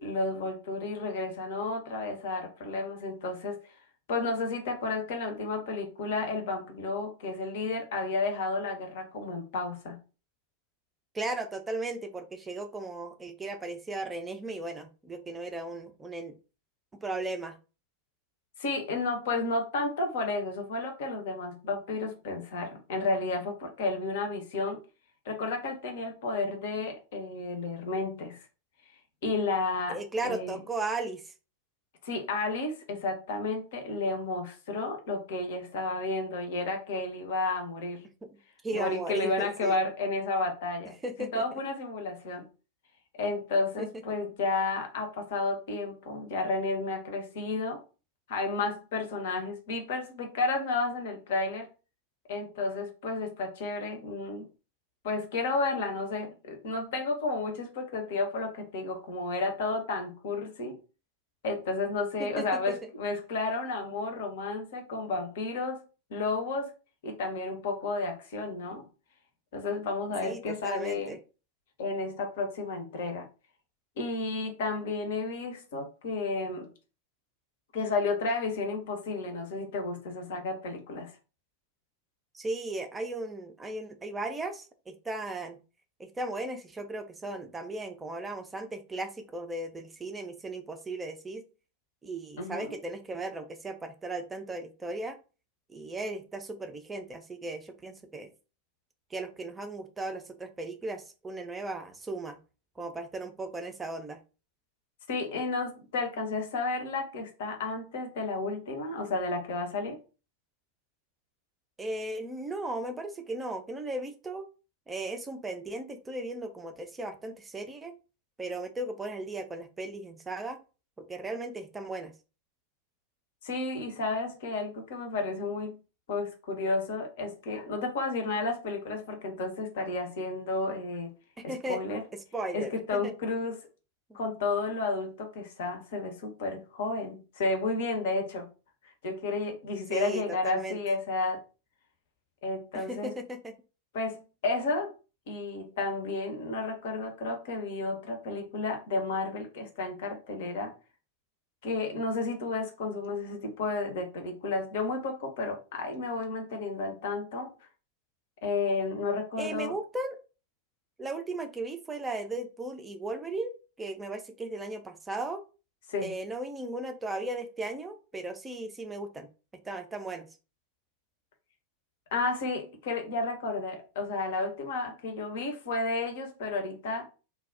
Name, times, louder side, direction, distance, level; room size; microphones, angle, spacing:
voice 1, 0.0-3.7 4.1-10.0 18.6-24.8 25.2-28.4 29.2-30.0 30.2-30.6 32.0-38.1 38.7-40.9 41.3-42.5 43.1-47.8 48.3-51.7 52.3-54.5 55.0-60.8 61.4-65.8 66.1-66.7 67.0-68.9 69.5-71.2 71.8-73.3 74.0-76.7 77.7-81.1 92.4-92.7 105.1-110.0 123.4-125.8 126.1-131.1 131.4-132.0 132.5-133.7 134.1-138.5 139.0-141.4 142.4-143.1 143.9-144.9 145.3-150.7 151.6-157.5 158.4-159.7 165.9-166.1 172.1-177.1, left 3 dB, 55° left, 0.7 m, -32 dB
voice 2, 11.1-16.4 16.9-17.6 29.9-31.3 38.3-39.8 41.0-41.5 43.8-43.9 62.2-62.8 70.2-71.2 82.3-85.6 86.0-91.4 92.0-95.2 95.7-98.3 99.1-102.4 102.8-104.2 111.8-114.5 114.9-117.9 118.4-120.6 121.0-122.1 131.4-131.8 132.1-133.1 134.1-134.2 139.9-140.8 142.7-143.6 159.4-160.2 161.0-165.4 166.0-169.3 169.6-170.3, right 2 dB, 15° right, 0.4 m, -36 dB
2.2 x 2.1 x 3.7 m
figure-of-eight pair, 90°, 0 cm